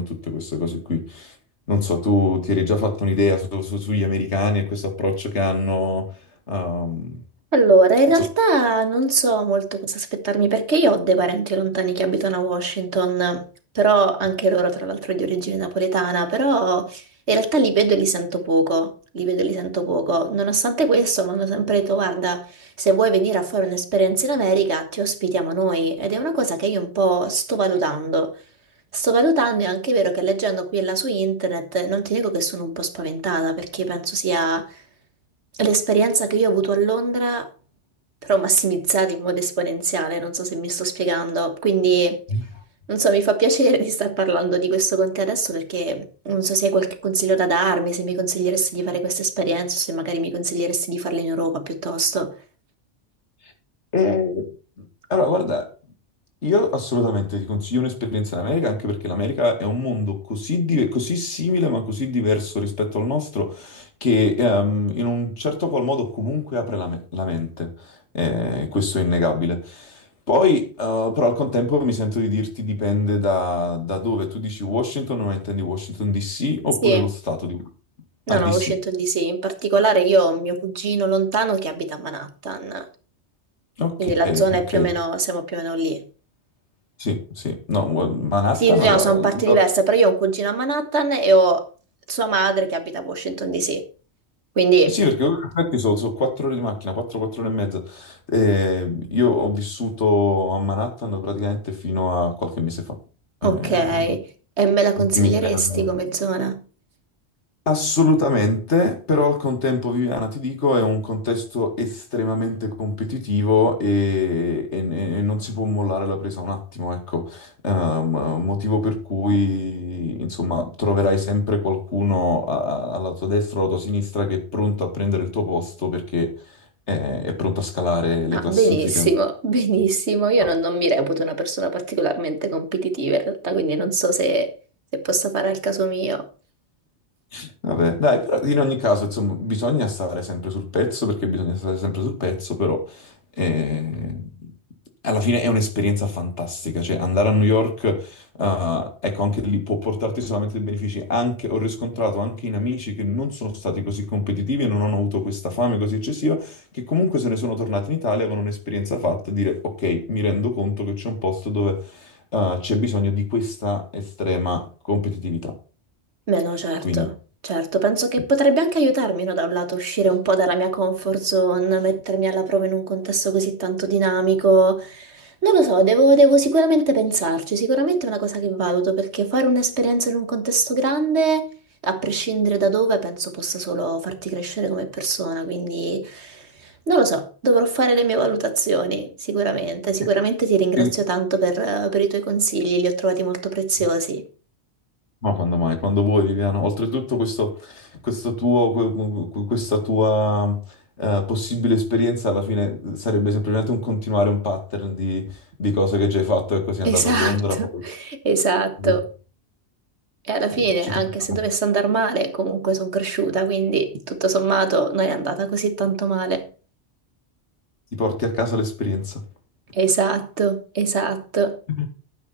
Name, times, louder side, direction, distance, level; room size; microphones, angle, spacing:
voice 1, 0.0-1.3 1.7-6.1 6.5-7.2 42.3-42.4 53.9-54.5 54.8-55.7 56.4-70.0 70.3-77.6 78.3-78.7 83.8-84.9 87.0-89.6 94.9-103.0 103.4-104.1 105.0-105.9 107.7-126.3 126.9-129.1 130.4-130.5 137.3-144.5 145.0-165.5 166.8-167.1 190.8-190.9 195.2-200.6 201.0-207.8 208.8-208.9 210.6-211.0 211.3-211.4 217.9-219.2 221.7-221.9, left 3 dB, 85° left, 2.4 m, -23 dB
voice 2, 7.5-13.4 13.8-28.3 28.9-34.8 35.6-37.5 38.2-42.2 42.9-52.3 76.8-77.1 78.3-82.9 84.0-86.0 88.6-91.7 92.1-93.8 94.6-95.0 103.4-104.3 104.6-106.6 128.3-134.5 134.9-136.3 166.3-167.1 167.4-181.4 181.8-194.3 206.8-209.1 210.2-216.5 219.7-221.6, right 3 dB, 75° right, 1.9 m, -21 dB
11.5 x 9.1 x 4.4 m
omnidirectional pair, 1.1 m